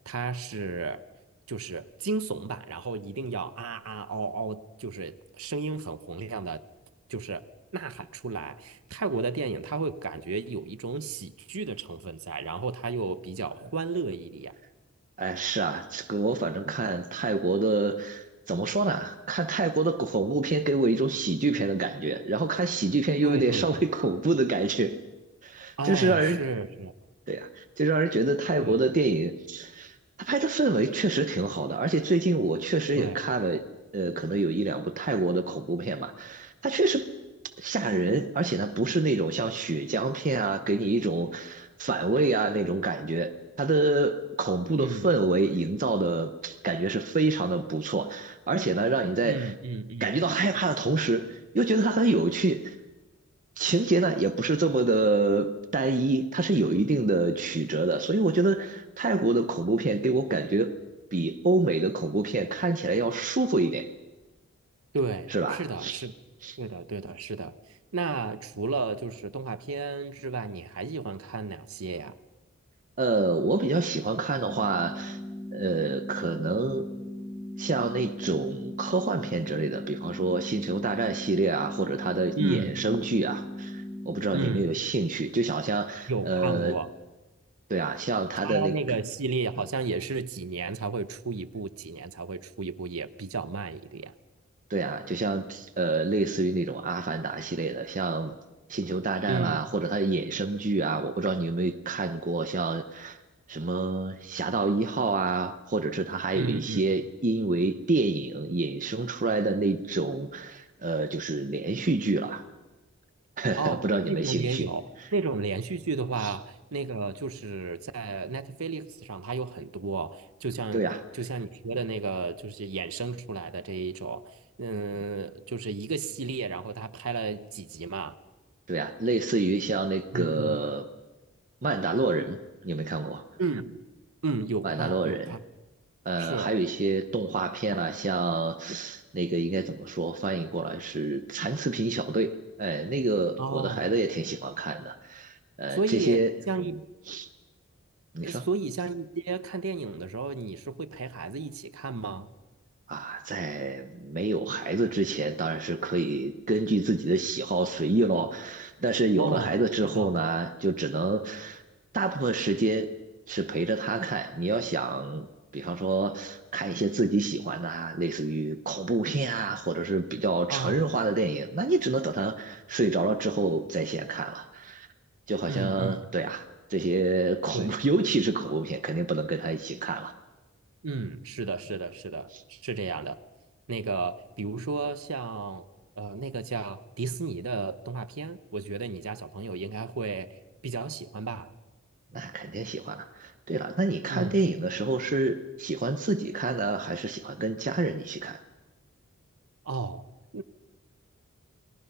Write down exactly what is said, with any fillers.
它是就是惊悚版，然后一定要啊啊嗷嗷，就是声音很洪亮的，就是呐喊出来。泰国的电影它会感觉有一种喜剧的成分在，然后它又比较欢乐一点。哎，是啊，这个我反正看泰国的，怎么说呢？看泰国的恐怖片给我一种喜剧片的感觉，然后看喜剧片又有点稍微对对，恐怖的感觉，就是让哎，人，是是，对呀，就让人觉得泰国的对电影，他拍的氛围确实挺好的，而且最近我确实也对，看了，呃，可能有一两部泰国的恐怖片吧，它确实吓人，而且呢不是那种像血浆片啊，给你一种反胃啊那种感觉，它的恐怖的嗯氛围营造的感觉是非常的不错，而且呢让你在嗯嗯感觉到嗯，害怕的同时，又觉得它很有趣，情节呢也不是这么的单一，它是有一定的曲折的，所以我觉得泰国的恐怖片给我感觉比欧美的恐怖片看起来要舒服一点，对，是吧？是的，是是的，对的，是的。那除了就是动画片之外，你还喜欢看哪些呀？呃，我比较喜欢看的话，呃，可能像那种科幻片之类的，比方说《星球大战》系列啊，或者它的衍嗯生剧啊，我不知道你有没有嗯，兴趣，就好像有看呃，过。对啊，像它的那个。它那个系列好像也是几年才会出一部，几年才会出一部，也比较慢一点。对啊，就像呃，类似于那种《阿凡达》系列的，像《星球大战》啦，嗯或者它的衍生剧啊，我不知道你有没有看过，像什么《侠盗一号》啊，或者是它还有一些嗯嗯因为电影衍生出来的那种，呃，就是连续剧了，不知道哦，你有没有那种兴趣？也有。那种连续剧的话，那个就是在 Netflix 上，它有很多，就像对呀，就像你说的那个，就是衍生出来的这一种，嗯，就是一个系列，然后它拍了几集嘛。对呀，类似于像那嗯嗯个《曼达洛人》，你有没有看过？嗯嗯，有曼达洛人，看有看，呃，还有是，一些动画片啊，像那个应该怎么说，翻译过来是残次品小队，哎，那个我的孩子哦，也挺喜欢看的，呃，所以这些像一你说所以像一些看电影的时候，你是会陪孩子一起看吗？啊，在没有孩子之前，当然是可以根据自己的喜好随意咯，但是有了孩子哦，之后呢，就只能大部分时间是陪着他看。你要想，比方说看一些自己喜欢的啊，类似于恐怖片啊，或者是比较成人化的电影，那你只能等他睡着了之后在线看了。就好嗯嗯，像对啊，这些恐怖，对。尤其是恐怖片，肯定不能跟他一起看了。嗯，是的，是的，是的，是这样的。那个，比如说像呃，那个叫迪士尼的动画片，我觉得你家小朋友应该会比较喜欢吧。那肯定喜欢了。对了，那你看电嗯，影的时候是喜欢自己看呢，还是喜欢跟家人一起看？哦，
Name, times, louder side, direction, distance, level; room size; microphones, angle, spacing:
voice 1, 0.1-1.0 1.5-6.6 7.1-7.4 7.7-14.5 23.2-23.8 25.8-26.9 28.6-28.8 33.0-33.2 44.8-45.1 49.2-50.2 64.9-66.1 66.6-67.6 67.9-72.1 82.4-82.8 84.3-84.7 86.1-86.9 88.4-94.1 99.3-99.6 106.3-106.9 113.6-114.8 115.1-120.8 121.1-124.2 124.6-128.1 130.1-130.6 133.4-133.8 134.2-135.4 136.2-136.5 143.4-143.8 145.7-146.8 148.2-152.3 159.2-159.5 159.9-160.1 170.5-170.8 175.5-176.0 177.5-177.7 180.8-183.2 183.7-185.6 186.0-190.3 190.6-191.5 194.1-194.4 199.6-200.0 200.3-200.4, right 4 dB, 75° right, 0.9 m, -32 dB
voice 2, 15.2-25.0 25.4-26.4 27.3-33.6 33.9-37.1 37.6-49.5 50.0-52.8 53.6-60.8 61.1-63.9 65.3-66.0 66.4-66.6 73.0-75.2 75.5-76.9 77.6-86.8 87.7-89.0 94.7-98.4 98.7-103.2 103.5-112.4 113.4-114.7 116.2-116.3 120.7-121.0 128.7-130.9 131.6-133.2 134.6-135.3 136.0-146.3 146.7-146.8 147.1-147.3 148.1-148.5 152.9-161.6 161.9-162.9 163.3-165.3 165.5-174.9 175.3-176.4 176.7-180.1 192.1-198.4, right 3 dB, 40° right, 0.9 m, -27 dB
sound 1, 74.5-84.5, left 1 dB, 5° left, 1.2 m, -38 dB
29.0 x 21.0 x 5.7 m
head